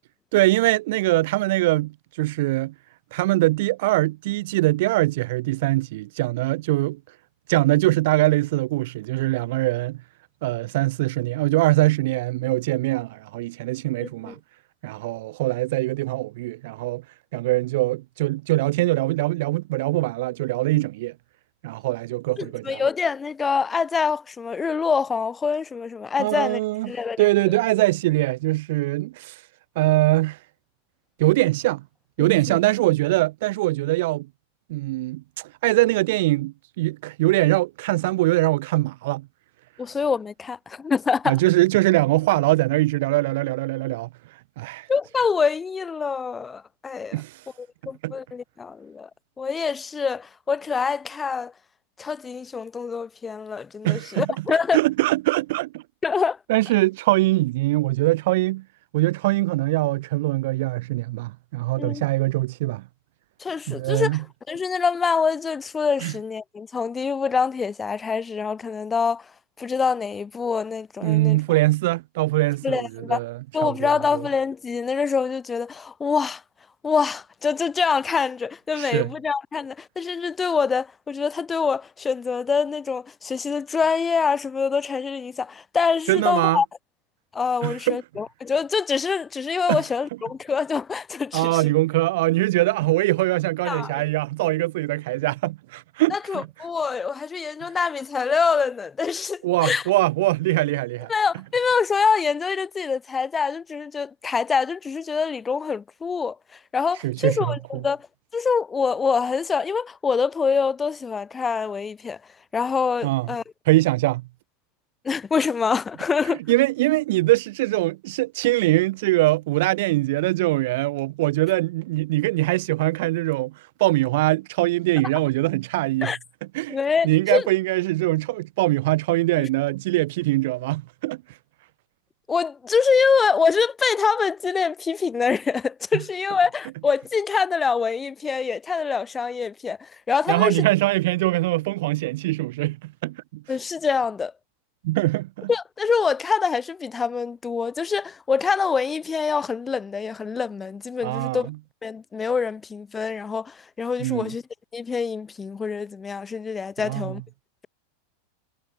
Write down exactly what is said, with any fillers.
对，因为那个他们那个就是他们的第二第一季的第二集还是第三集讲的就讲的就是大概类似的故事，就是两个人呃三四十年，呃就二三十年没有见面了，然后以前的青梅竹马，然后后来在一个地方偶遇，然后两个人就就就聊天就聊不聊聊不聊不完了，就聊了一整夜，然后后来就各回各家了。有点那个爱在什么日落黄昏什么什么爱在那嗯，系列的对对对，爱在系列就是，呃，有点像，有点像，但是我觉得，但是我觉得要，嗯，爱在那个电影有有点让看三部，有点让我看麻了我，所以我没看。啊，就是就是两个话痨在那儿一直聊聊聊聊聊聊聊聊聊，哎，太文艺了，哎呀，我受不了了。我也是，我可爱看超级英雄动作片了，真的是。但是超英已经，我觉得超英，我觉得超英可能要沉沦个一二十年吧，然后等下一个周期吧，确实，就是呃，就是那个漫威最初的十年，从第一部钢铁侠开始，然后可能到不知道哪一部那种那嗯，种复联四到复联四，复联我觉吧，得就我不知道差不多到复联几，那个时候就觉得哇哇，就就这样看着，就每一是。部这样看着，他甚至对我的，我觉得他对我选择的那种学习的专业啊什么的都产生了影响。但是到后真的吗？来，呃，我是学理工，我觉得就只是只是因为我选了理工科，就就只啊，理是工科啊，你是觉得啊，我以后要像钢铁侠一样造一个自己的铠甲？那可不，我还是研究纳米材料了呢，但是。哇哇哇，厉害厉害厉害！并没有说要研究一个自己的铠甲，就只是觉得铠甲，就只是觉得理工很酷。然后是确就是我实很酷。觉得，就是我我很喜欢，因为我的朋友都喜欢看文艺片。然后嗯，呃，可以想象，为什么？因为因为你的是这种是亲临这个五大电影节的这种人，我我觉得你你你跟你还喜欢看这种爆米花超英电影，让我觉得很诧异。没你应该不应该是这种超爆米花超英电影的激烈批评者吗？我就是因为我是被他们激烈批评的人，就是因为我既看得了文艺片，也看得了商业片，然后他然后你们是看商业片就跟他们疯狂嫌弃，是不是？呃是这样的。但是我看的还是比他们多，就是我看的文艺片要很冷的，也很冷门，基本就是都啊，没没有人评分，然后然后就是我去嗯写一篇影评或者怎么样，甚至给他加条目。啊。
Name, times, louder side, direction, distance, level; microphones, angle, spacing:
voice 1, 0.3-2.7 3.1-7.0 7.5-10.0 10.4-14.4 14.8-17.0 17.3-21.1 21.6-22.8 26.2-26.9 27.2-29.3 29.7-30.4 31.2-31.8 32.2-34.3 34.7-39.3 41.3-44.1 44.6-44.9 47.1-47.3 48.0-48.1 53.8-55.8 56.5-58.6 58.9-62.8 63.7-64.2 66.0-66.1 71.0-74.2 78.8-79.1 86.1-86.6 87.6-88.0 89.7-89.8 91.3-96.5 97.6-97.7 99.4-101.1 107.0-107.6 113.0-113.3 113.7-114.2 116.3-123.5 123.8-126.1 126.5-126.8 127.0-131.2 140.3-143.4 144.8-145.5 151.0-151.5 154.0-154.3 156.8-157.1, right 18 dB, 50° right, 1.2 m, -22 dB
voice 2, 14.0-14.3 22.4-26.6 26.8-27.5 32.2-32.6 39.8-41.4 44.9-47.2 47.6-49.1 49.4-51.5 52.0-54.8 56.0-56.4 61.8-62.0 63.4-69.3 69.6-71.4 72.6-73.2 73.5-76.4 76.8-86.6 87.3-91.6 93.6-94.0 96.1-99.9 101.1-108.1 108.3-112.2 112.5-113.4 115.0-116.4 126.0-126.2 126.7-127.5 129.4-129.5 132.3-140.7 143.5-144.3 145.5-151.5 151.8-154.4 154.7-157.2, left 5 dB, 15° left, 1.7 m, -25 dB
figure-of-eight pair, 90°, 0 cm